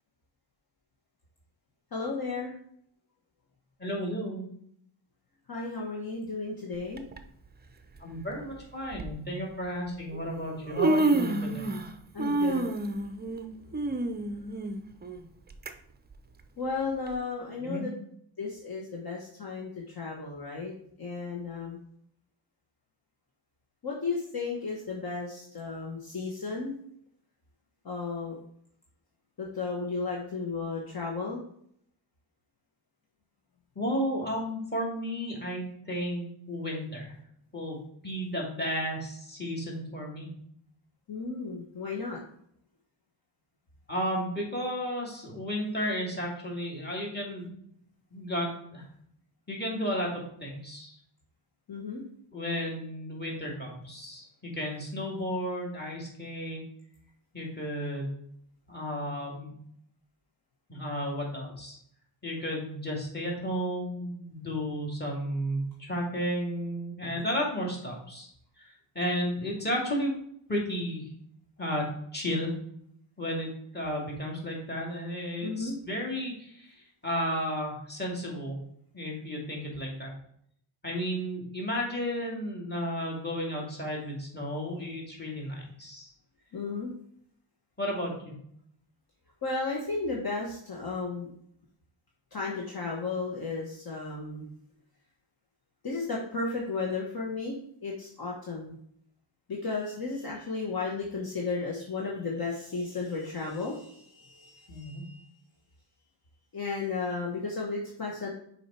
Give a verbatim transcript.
Hello there. Hello, hello. Hi, how are you doing today? I'm very much fine. Thank you for asking. What about you? How are you doing today? I'm good. Well, uh, I know that Mm-hmm. this is the best time to travel, right? And um, what do you think is the best um, season uh, that uh, would you like to uh, travel? Well, um, for me, I think winter will be the best season for me. Hmm, why not? Um, because winter is actually uh, you can got you can do a lot of things Mm-hmm. when winter comes. You can snowboard, ice skate. You could um Uh, what else? You could just stay at home, do some tracking, and a lot more stops. And it's actually pretty uh, chill when it uh, becomes like that, and Mm-hmm. it's very uh, sensible if you think it like that. I mean, imagine uh, going outside with snow. It's really nice. Mm-hmm. What about you? Well, I think the best um, time to travel is um, this is the perfect weather for me. It's autumn because this is actually widely considered as one of the best season for travel, Mm-hmm. and uh, because of its pleasant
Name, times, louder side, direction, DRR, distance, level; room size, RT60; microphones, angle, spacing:
voice 1, 1.9-2.5 5.5-7.0 12.1-12.7 13.9-14.0 16.6-17.9 18.4-20.7 21.0-21.8 23.8-26.8 27.8-28.4 29.4-31.4 41.1-42.2 51.7-52.0 75.4-75.8 86.5-86.9 89.4-91.3 92.3-94.5 95.8-98.8 99.5-105.2 106.5-108.3, left 4 dB, 45° left, -2 dB, 1.2 m, -34 dB
voice 2, 3.8-4.5 8.0-11.7 17.6-17.9 33.8-37.1 37.5-40.3 43.9-47.5 48.1-48.8 49.5-51.0 52.3-56.6 57.3-58.1 58.7-59.6 60.7-61.8 62.2-68.3 68.6-68.7 68.9-70.1 70.5-71.0 71.6-72.5 73.2-78.6 78.9-80.1 80.8-86.1 87.8-88.4 104.7-105.0, equal, 20° left, -2 dB, 2.4 m, -33 dB
Human voice, 7.0-7.2 8.2-8.3 8.9-9.1 10.1-10.2 10.5-11.9 12.2-15.7 16.1-16.2 17.1-17.2, right 2 dB, 20° right, 0.5 m, -28 dB
6.4 x 4.6 x 4.3 m, 0.69 s
wide cardioid pair, 110°, 49 cm